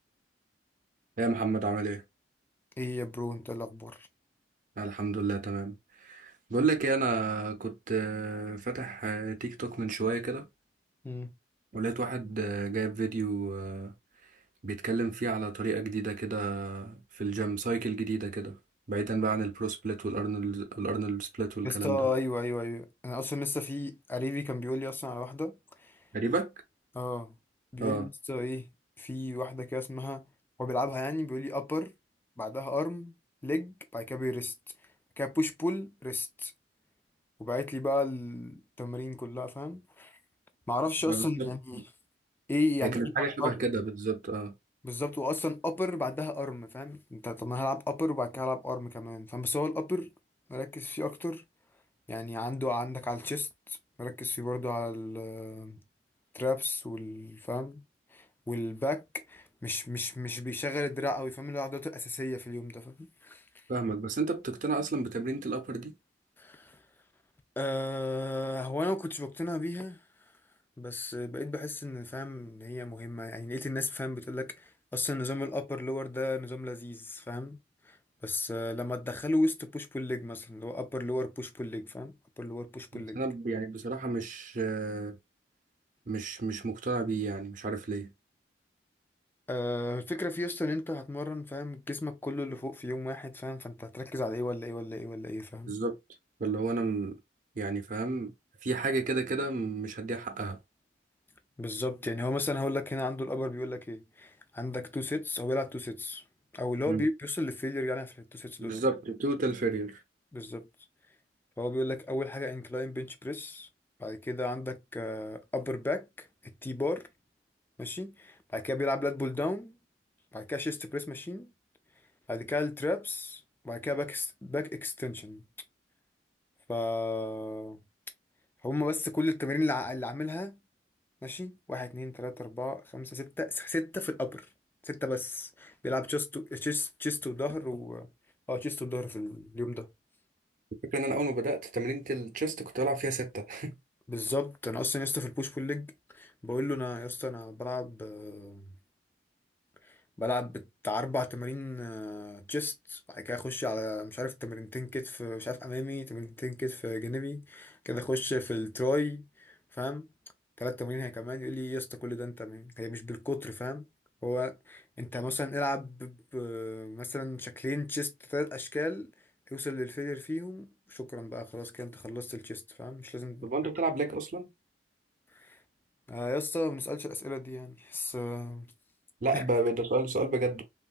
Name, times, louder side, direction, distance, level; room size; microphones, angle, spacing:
voice 1, 1.2-2.0 4.8-10.5 11.7-13.9 14.6-18.6 18.9-22.0 26.1-26.5 27.8-28.1 41.1-41.5 42.8-44.5 63.7-65.9 82.9-85.2 86.1-88.1 95.7-96.0 96.4-97.2 97.6-98.3 98.6-100.6 106.9-107.1 108.6-110.0 140.9-143.7 173.4-174.5 179.2-180.6, right 3 dB, 50° right, 0.6 m, -31 dB
voice 2, 2.8-4.1 11.0-11.3 21.6-25.9 26.9-27.3 27.7-28.7 29.0-30.2 30.6-31.9 32.4-33.1 33.4-34.5 35.2-36.5 37.4-40.1 40.7-41.8 42.5-43.6 44.8-50.1 50.5-51.4 52.1-55.8 56.3-57.8 58.1-63.4 66.4-66.8 67.6-70.0 70.8-77.6 77.9-78.0 78.2-83.2 89.5-95.8 101.6-106.2 106.5-108.8 110.3-110.7 111.6-113.7 114.0-117.1 117.8-119.7 120.3-121.5 122.3-125.4 126.7-127.8 128.6-130.6 131.2-134.5 134.8-138.1 138.5-139.9 144.1-148.7 149.8-160.1 160.6-163.9 164.2-169.1 169.5-173.5 175.4-175.6 176.1-178.7 179.3-179.4, left 2 dB, 10° left, 0.3 m, -34 dB
3.0 x 2.3 x 2.5 m
head